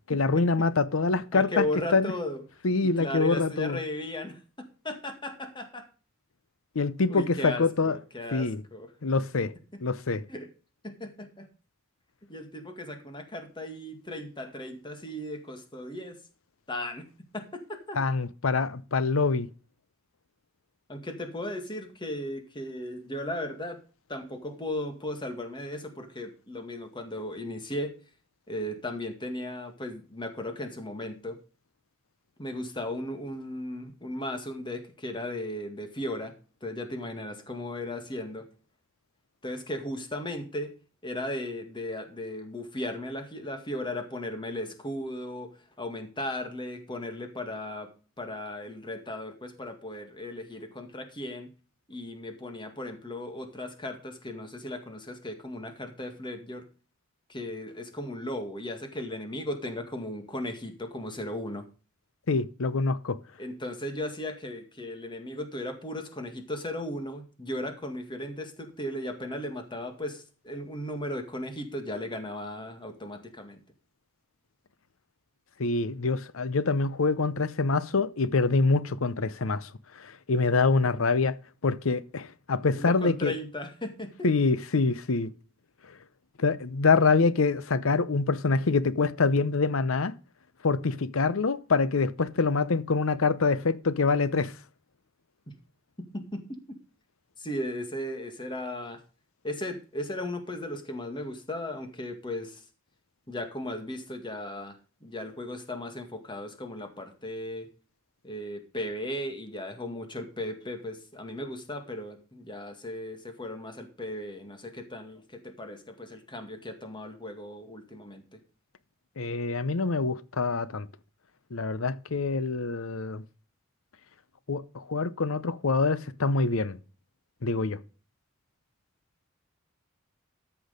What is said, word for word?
que la ruina mata todas las La que cartas que borra están. todo. Sí, la que Claro, y borra las tuyas todo. revivían. Y el tipo Uy, que qué sacó toda. asco, qué Sí, asco. lo sé, lo sé. Y el tipo que sacó una carta ahí treinta treinta así de costo diez. Tan. Tan, para, para el lobby. Aunque te puedo decir que, que yo la verdad tampoco puedo, puedo salvarme de eso porque lo mismo cuando inicié eh, también tenía, pues me acuerdo que en su momento me gustaba un, un, un mazo, un deck que era de, de Fiora, entonces ya te imaginarás cómo era haciendo. Entonces que justamente era de, de, de bufearme la, la Fiora, era ponerme el escudo, aumentarle, ponerle para, para el retador, pues para poder elegir contra quién. Y me ponía, por ejemplo, otras cartas que no sé si la conoces, que hay como una carta de Fledger que es como un lobo y hace que el enemigo tenga como un conejito como cero uno. Sí, lo conozco. Entonces yo hacía que, que el enemigo tuviera puros conejitos cero uno, yo era con mi fiera indestructible y apenas le mataba pues el- un número de conejitos ya le ganaba automáticamente. Sí, Dios, ah, yo también jugué contra ese mazo y perdí mucho contra ese mazo. Y me da una rabia porque a Uno pesar de con que, treinta. sí, sí, sí, da, da rabia que sacar un personaje que te cuesta diez de maná, fortificarlo para que después te lo maten con una carta de efecto que vale tres. Sí, ese, ese era, ese, ese era uno pues de los que más me gustaba, aunque pues ya como has visto ya, ya el juego está más enfocado es como en la parte eh, PvE y ya dejó mucho el PvP, pues a mí me gusta, pero ya se, se fueron más al PvE, no sé qué tal, qué te parezca pues el cambio que ha tomado el juego últimamente. Eh, a mí no me gusta tanto. La verdad es que el ju- jugar con otros jugadores está muy bien, digo yo.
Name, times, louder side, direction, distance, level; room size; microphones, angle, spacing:
voice 1, 0.1-1.6 1.9-2.1 2.6-3.8 6.7-8.0 8.3-8.6 9.0-9.5 9.8-10.2 17.9-19.5 62.3-63.2 75.6-79.7 80.0-81.4 81.6-83.3 84.2-85.3 86.4-90.1 90.6-94.5 119.2-120.9 121.5-123.2 124.5-126.8 127.4-127.8, left 4 dB, 85° left, 0.8 m, -25 dB
voice 2, 1.3-2.4 2.8-5.9 7.1-8.9 10.3-10.5 10.8-11.5 12.3-16.2 16.7-17.1 17.3-18.0 20.9-23.8 24.1-27.9 28.5-31.4 32.4-36.3 36.6-38.4 39.4-40.7 41.0-45.5 45.8-47.9 48.2-51.5 51.9-56.6 57.3-61.6 63.4-73.6 82.7-84.3 96.1-96.6 97.4-99.0 99.4-102.6 103.3-107.7 108.2-118.4, left 1 dB, 25° left, 2.0 m, -36 dB
13.5 x 6.2 x 5.1 m
head